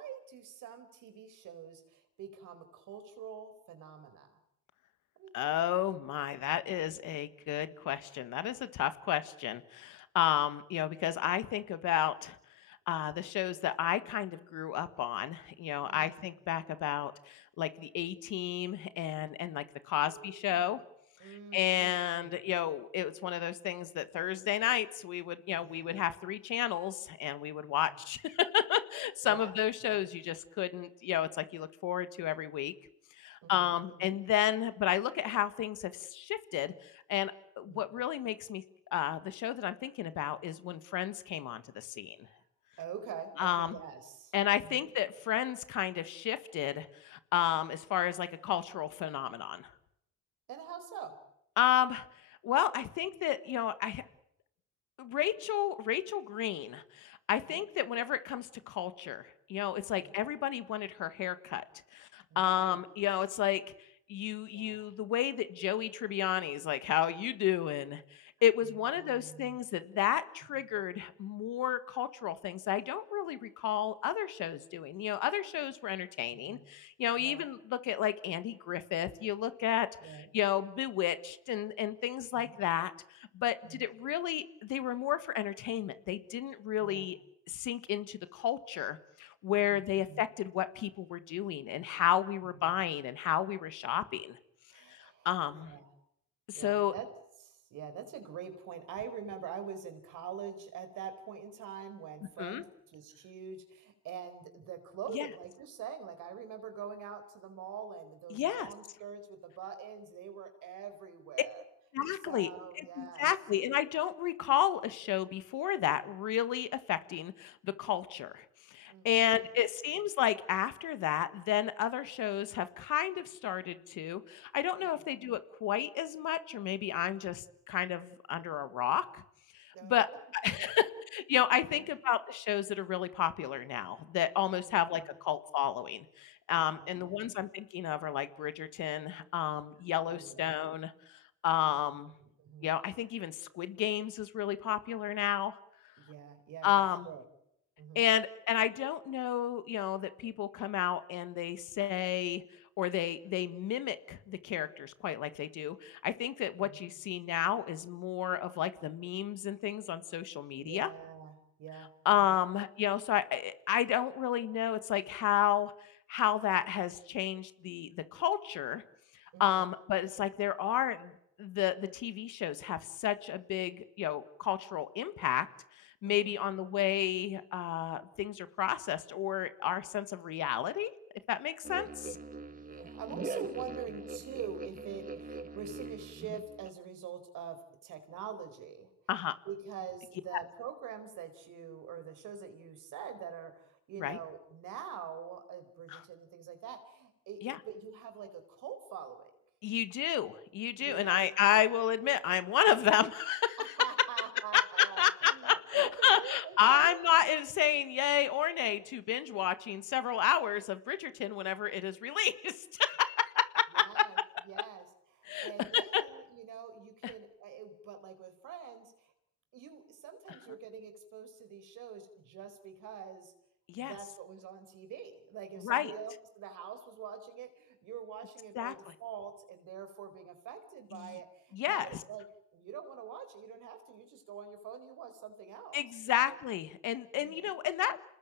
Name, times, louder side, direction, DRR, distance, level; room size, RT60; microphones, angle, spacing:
voice 1, 0.0-4.3 5.2-5.6 15.8-16.3 19.9-20.8 21.2-22.4 25.5-26.1 29.2-29.5 29.8-30.0 33.4-34.2 37.7-37.8 42.8-44.3 44.6-44.9 50.5-51.2 57.4-57.6 60.0-60.1 62.3-62.8 64.5-64.8 68.6-69.6 76.3-76.6 77.2-77.5 80.0-80.3 82.3-82.6 83.6-83.9 86.8-87.1 89.5-90.2 92.5-92.6 94.7-95.3 95.5-95.9 96.5-97.1 97.4-111.6 112.2-113.3 118.9-119.3 124.8-125.0 129.7-129.9 131.5-131.8 134.6-135.1 136.5-137.2 140.0-140.5 141.5-142.7 146.0-147.2 147.8-148.0 156.6-156.8 160.6-162.4 169.3-169.7 170.2-170.3 176.1-176.3 176.6-176.7 182.6-188.9 189.4-199.3 200.8-201.7 203.6-207.0 213.7-214.2 214.4-214.8 215.1-218.9 219.5-223.3 223.8-232.2 232.5-236.4 237.2-237.5, right 8 dB, 85° right, 8 dB, 4.7 m, -45 dB
voice 2, 5.3-12.4 12.7-20.8 21.2-32.7 33.2-38.6 38.9-42.2 43.4-43.8 44.3-49.7 51.6-52.1 52.4-54.0 55.0-61.6 61.9-63.6 64.1-87.2 87.5-94.4 94.9-95.7 96.5-96.9 102.4-102.6 105.1-105.3 108.3-108.7 111.9-112.5 112.8-129.2 129.7-130.1 130.3-140.9 141.4-142.1 142.6-145.6 146.6-147.1 148.0-152.4 152.8-160.9 162.1-165.7 166.1-168.8 169.4-171.1 171.4-175.5 176.0-180.9 181.3-182.2 189.1-189.3 194.0-194.2 195.9-196.0 197.4-197.6 199.6-203.8 204.5-214.0 215.3-216.0 217.0-217.1 223.7-223.9 225.6-225.9 228.6-228.7 231.0-231.1 231.5-231.9 235.7-238.0, left 13 dB, 85° left, 13 dB, 1.7 m, -32 dB
sound 1, 181.6-186.7, right 3 dB, 30° right, 1.8 m, -42 dB
28.0 x 20.0 x 9.3 m, 0.76 s
cardioid pair, 90°, 30 cm